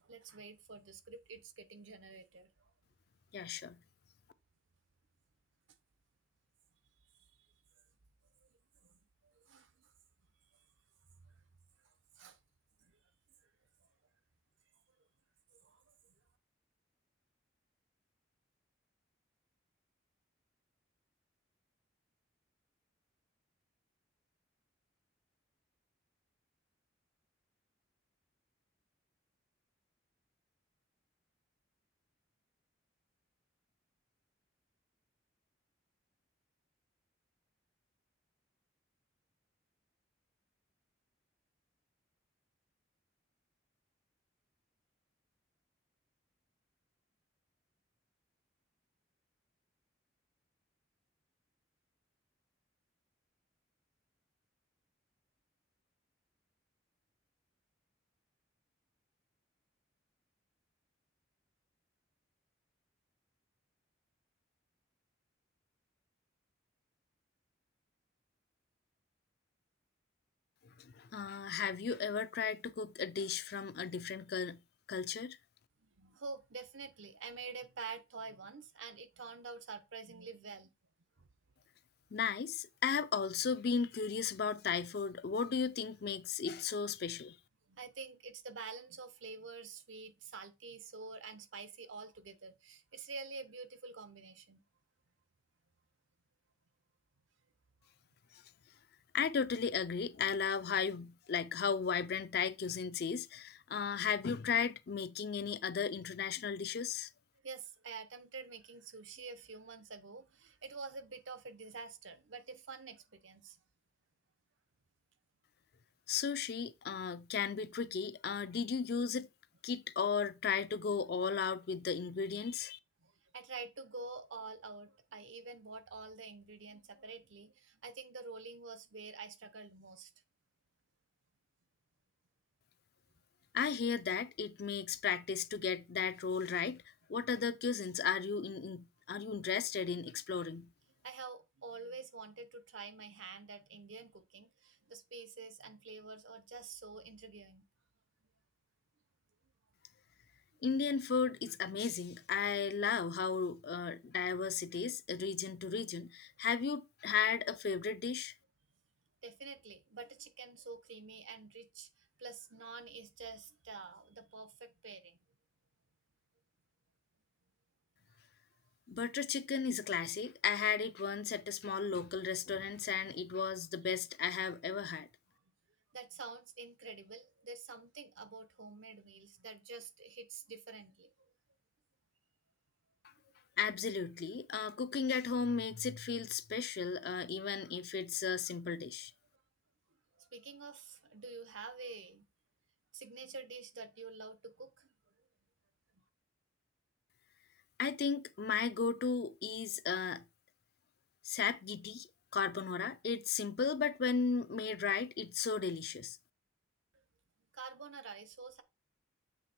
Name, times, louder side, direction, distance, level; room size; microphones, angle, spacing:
voice 1, 0.0-2.7 8.8-8.9 9.2-9.9 11.2-11.3 12.2-12.4 12.8-12.9 15.6-15.9 75.8-80.7 81.2-81.3 87.7-94.6 107.4-113.6 123.0-130.1 141.0-147.7 159.2-161.9 162.2-165.2 175.9-181.3 190.2-192.2 192.9-194.9 195.9-196.0 207.5-208.6, right 4 dB, 85° right, 0.8 m, -48 dB
voice 2, 3.3-3.8 70.8-74.6 74.9-75.4 82.1-87.4 99.1-107.1 116.1-119.3 119.6-122.8 133.5-136.8 137.1-140.7 150.6-158.3 168.9-175.1 183.6-189.1 197.8-200.2 201.2-202.1 202.3-206.2, left 6 dB, 55° left, 0.4 m, -35 dB
7.5 x 3.4 x 4.4 m
head